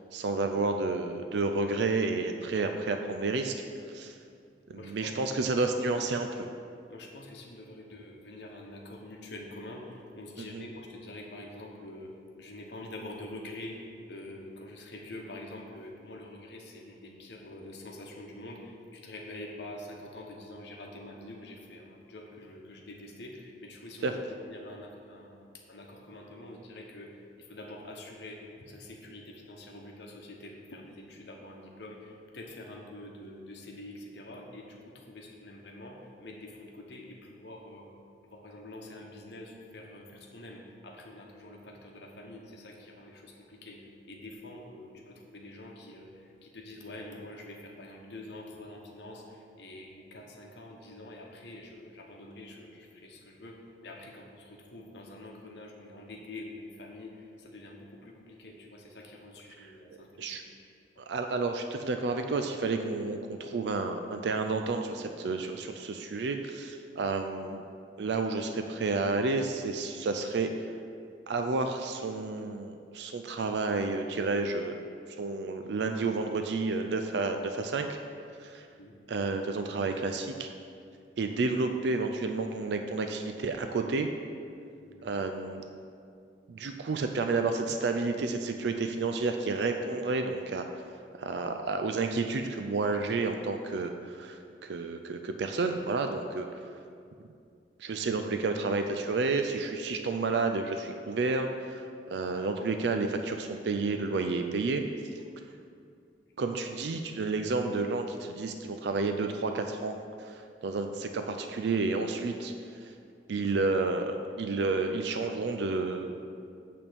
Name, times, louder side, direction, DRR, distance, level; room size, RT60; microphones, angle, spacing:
voice 1, 0.1-3.6 3.9-4.2 4.7-6.5 10.5-10.6 24.0-24.1 59.6-59.7 60.2-60.4 61.1-67.6 68.0-70.7 71.3-74.8 75.2-78.0 78.4-78.6 79.1-80.5 81.2-84.1 85.0-85.6 86.5-90.6 91.2-96.7 97.8-101.8 102.1-104.8 106.4-112.5 112.8-112.9 113.3-116.2, right 3 dB, 75° right, 6 dB, 0.4 m, -30 dB
voice 2, 4.7-5.4 6.9-12.1 12.4-37.9 38.2-60.4 78.8-79.0 84.8-85.1, left 1 dB, 70° left, 0 dB, 1.1 m, -46 dB
8.5 x 3.6 x 6.8 m, 2.4 s
head